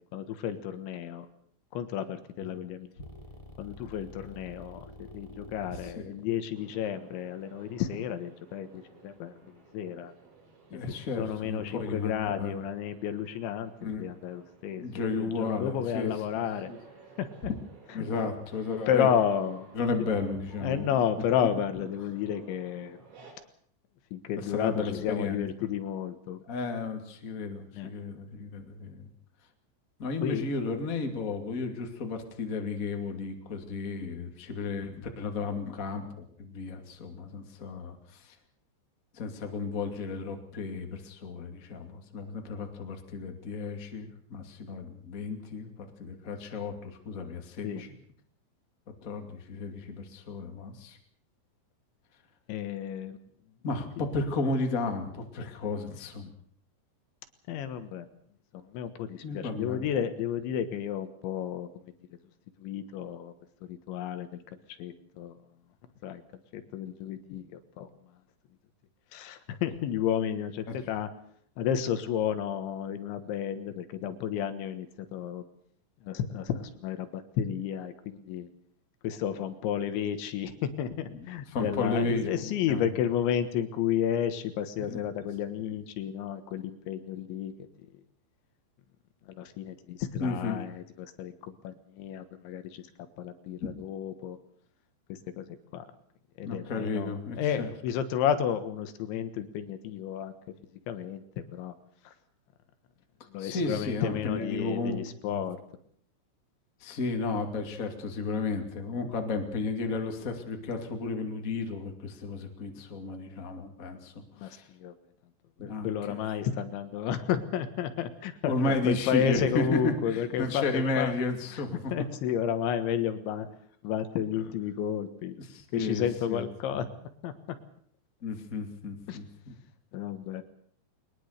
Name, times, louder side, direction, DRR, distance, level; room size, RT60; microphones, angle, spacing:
voice 1, 0.1-1.3 1.7-2.9 3.6-4.9 5.1-10.1 10.9-13.7 14.0-14.9 15.2-16.7 17.2-17.3 18.9-19.7 20.0-20.1 20.6-23.0 24.1-26.4 27.8-27.9 30.2-30.5 47.6-47.8 52.5-53.2 57.5-58.1 58.5-61.9 62.6-63.3 63.7-64.4 64.8-65.4 66.0-66.2 66.5-67.9 69.1-71.1 71.6-75.4 76.0-78.5 79.0-87.5 89.3-92.8 93.2-94.4 95.1-95.5 95.7-95.9 96.4-100.4 100.9-101.2 101.5-101.7 102.1-102.2 103.3-105.6 114.4-114.9 115.6-121.1 121.9-123.5 123.8-125.4 125.7-126.9 127.2-127.6 129.1-129.2 129.9-130.4, left 9 dB, 80° left, 10 dB, 3.7 m, -32 dB
sound 1, 3.0-8.1, left 1 dB, 10° left, 2.8 m, -49 dB
sound 2, 6.5-23.3, right 4 dB, 70° right, 8.4 m, -55 dB
voice 2, 10.7-12.6 13.8-14.1 14.8-16.8 17.9-19.1 19.7-20.9 24.5-25.4 26.5-29.1 30.0-38.3 39.1-47.9 49.0-51.0 53.6-56.3 59.2-59.8 70.7-70.8 81.5-82.8 84.9-85.0 90.2-90.6 93.6-93.7 96.4-97.7 103.4-105.0 105.3-105.4 106.8-114.7 115.6-116.2 118.5-121.9 125.5-126.4 126.7-126.8 128.2-129.5, left 3 dB, 25° left, 4 dB, 1.9 m, -33 dB
22.5 x 20.5 x 6.7 m, 0.63 s
omnidirectional pair, 5.3 m